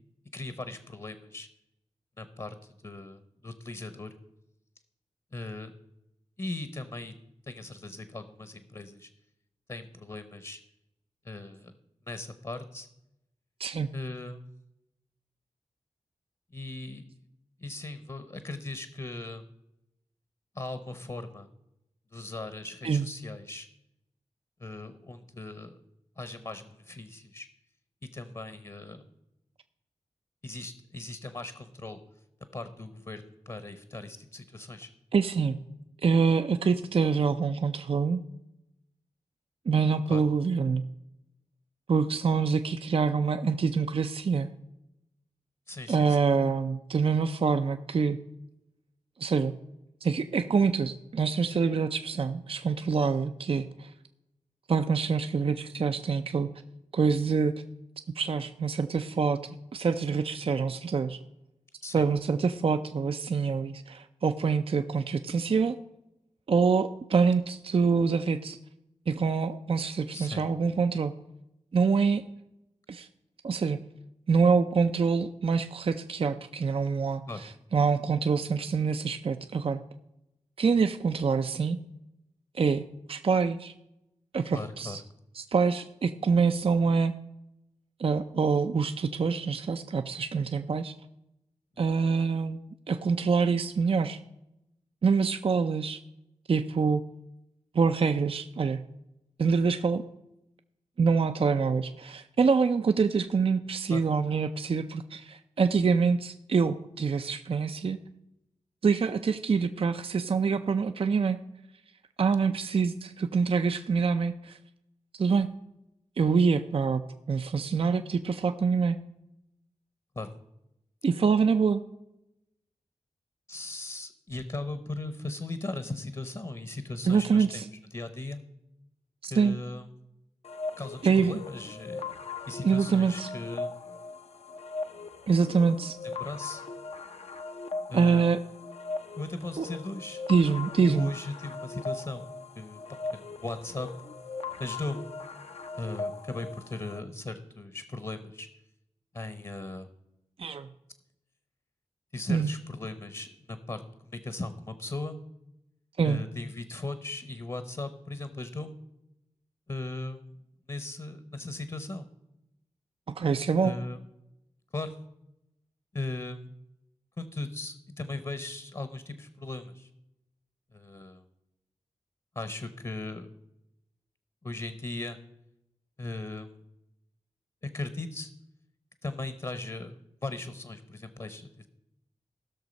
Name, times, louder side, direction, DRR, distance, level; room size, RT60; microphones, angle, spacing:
voice 1, 0.3-1.5 2.2-4.1 5.3-5.7 6.4-7.1 7.5-9.1 9.7-10.6 11.2-11.8 12.1-12.9 13.9-14.4 16.5-17.0 17.6-19.4 20.5-21.5 22.1-23.7 24.6-25.8 26.2-27.5 28.1-29.1 30.4-32.0 32.5-34.9 40.1-40.2 45.7-46.2 61.8-62.0 70.1-70.5 77.3-77.4 84.5-85.0 103.9-104.0 120.2-120.3 123.5-127.6 127.9-128.4 129.3-129.9 130.8-132.1 132.4-133.7 136.2-136.6 137.9-138.3 139.2-140.2 140.8-142.2 142.5-143.9 144.6-145.0 145.7-148.5 149.1-149.9 152.1-153.8 154.1-155.2 156.0-158.8 159.7-160.3 160.7-162.1 163.6-164.0 164.7-164.9 165.9-166.5 167.2-169.9 170.7-171.2 172.3-173.3 174.4-175.2 176.0-176.5 177.6-178.3 179.0-181.7, left 2 dB, 35° left, 11 dB, 0.9 m, -38 dB
voice 2, 13.6-13.9 22.8-23.0 35.1-35.6 36.0-38.2 39.7-40.8 41.9-44.5 45.9-48.2 49.2-49.5 50.0-53.9 54.7-56.5 56.9-57.5 58.2-61.2 61.9-65.8 66.5-68.6 69.1-71.1 71.7-72.3 72.9-73.1 73.4-73.8 74.3-79.8 80.6-81.8 82.5-83.7 84.3-85.0 85.3-87.1 88.0-90.9 91.8-92.6 92.9-94.2 95.0-96.0 96.5-97.0 97.7-98.8 99.4-100.0 101.0-108.0 108.8-111.4 112.2-114.6 115.1-115.5 116.2-119.0 121.0-121.8 127.1-127.7 129.2-129.6 131.0-131.4 132.6-133.3 135.3-136.0 137.9-138.4 139.6-139.7 140.3-141.1 150.4-150.7 152.3-152.5 156.0-156.2 163.1-163.7, right 5 dB, 55° right, 9 dB, 0.5 m, -26 dB
sound 1, 130.4-147.0, left 4 dB, 65° left, 0.7 m, -39 dB
15.5 x 6.3 x 5.3 m, 0.87 s
cardioid pair, 55°, 12 cm